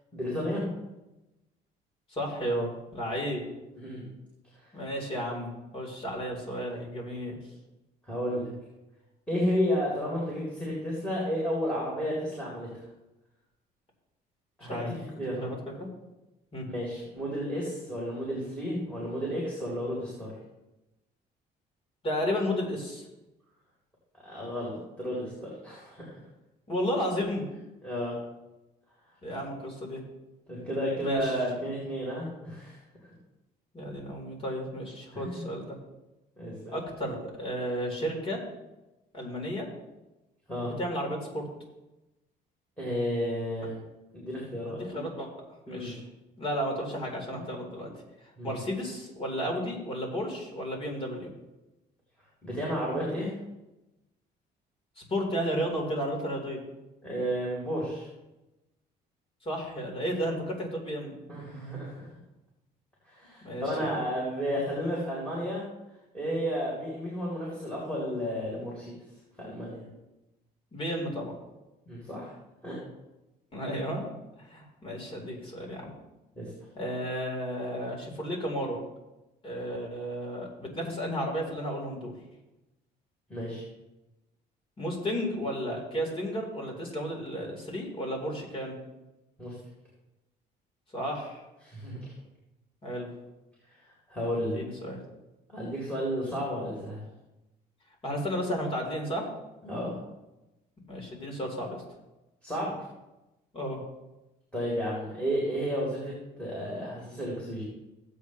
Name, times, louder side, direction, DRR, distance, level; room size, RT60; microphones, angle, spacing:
voice 1, 0.1-0.7 3.0-3.2 3.7-4.0 4.6-4.7 8.0-8.5 9.3-12.8 14.6-15.5 16.7-20.3 24.2-26.2 27.8-28.2 30.5-32.8 35.1-35.5 36.4-36.8 40.5-40.7 42.8-43.8 44.1-45.0 45.7-45.9 48.4-48.6 52.4-53.3 57.0-58.1 61.3-62.1 63.1-65.6 66.1-69.0 69.4-69.8 71.9-72.3 72.6-72.8 76.4-76.5 83.3-83.6 89.4-89.5 91.6-92.1 94.1-94.6 95.5-97.0 99.6-100.0 102.4-102.8 104.5-107.6, equal, 5° left, -6 dB, 4.0 m, -32 dB
voice 2, 2.1-3.4 4.7-7.4 14.7-14.9 15.2-15.9 16.5-16.7 22.0-23.1 26.7-27.4 29.2-30.0 31.0-31.4 33.7-35.8 36.7-38.4 39.1-39.7 40.6-41.5 44.7-45.3 45.7-46.0 46.4-47.9 48.2-51.3 55.0-56.6 59.4-61.1 63.4-64.0 70.7-71.3 73.5-74.0 74.4-75.9 76.8-78.8 79.4-82.1 84.8-88.8 90.9-91.4 92.8-93.1 94.5-95.0 98.0-99.3 100.9-101.8 103.5-103.8, equal, 35° left, 0 dB, 4.0 m, -33 dB
16.5 x 8.4 x 3.2 m, 0.99 s
cardioid pair, 110°, 17 cm